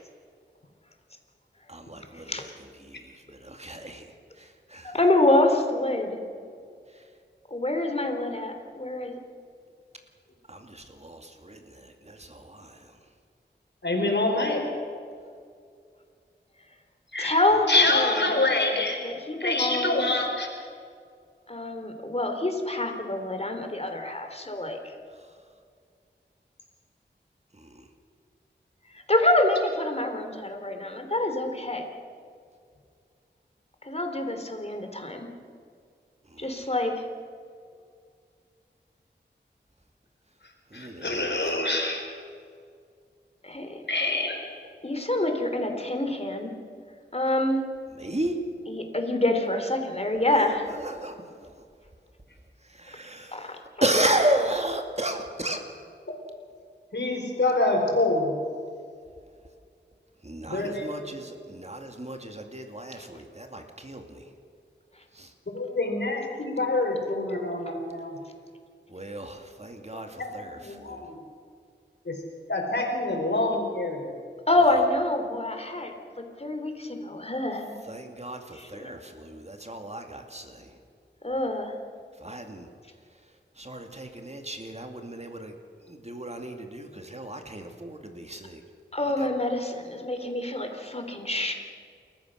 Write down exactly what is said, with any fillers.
I'm like literally confused, but okay. I'm a lost lid. Where is my lid at? Where is it? I'm just a lost redneck, that's all I am. Amen all night. Tell, Tell the lid that he belongs, that he belongs. Um, well, he's half of the lid, I'm the other half, so like... Hmm. They're probably making fun of my room title right now, but that is okay. Because I'll do this till the end of time. Just like... Hey, you sound like you're in a tin can. Um... Me? Y you did for a second there, yeah. He's got a cold. Not there as much as not as much as I did last week. That like killed me. What's a nasty virus going on right now? Well, thank God for Theraflu. It's attacking the lung area. Oh, I know. Well, I had it like three weeks ago. Ugh. Thank God for Theraflu. That's all I got to say. Ugh. If I hadn't started taking that shit, I wouldn't have been able to do what I need to do, because hell, I can't afford to be sick. Oh, my medicine is making me feel like fucking sh...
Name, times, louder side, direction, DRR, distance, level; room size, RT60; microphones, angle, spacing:
voice 1, 1.7-2.5 2.8-3.0 3.3-4.1 4.4-5.0 10.5-12.8 27.6-27.8 36.3-36.4 40.7-41.1 48.0-48.4 50.4-51.5 52.7-53.4 53.8-55.6 60.2-64.3 65.2-65.3 68.9-71.0 77.9-80.7 82.2-82.7 83.6-85.5 85.9-88.6 89.2-89.3, right 1 dB, 35° right, 4 dB, 2.3 m, -33 dB
voice 2, 4.8-6.2 7.5-9.2 17.2-18.2 19.0-20.0 21.5-24.9 28.9-31.9 33.8-35.3 36.4-37.0 43.4-43.8 44.8-46.5 47.1-47.6 48.7-50.7 53.3-53.6 63.0-63.1 74.5-77.8 78.5-78.9 81.2-81.7 88.9-91.5, left 1 dB, 35° left, 5 dB, 3.2 m, -26 dB
voice 3, 13.8-14.6 17.1-17.4 17.7-19.0 19.4-20.5 40.4-42.1 43.9-44.4 56.9-58.3 60.5-61.1 65.5-68.2 70.2-71.2 72.0-72.2 72.5-74.1, left 2 dB, 70° left, 1 dB, 4.6 m, -26 dB
29.5 x 14.0 x 6.4 m, 2.2 s
wide cardioid pair, 55°, 19 cm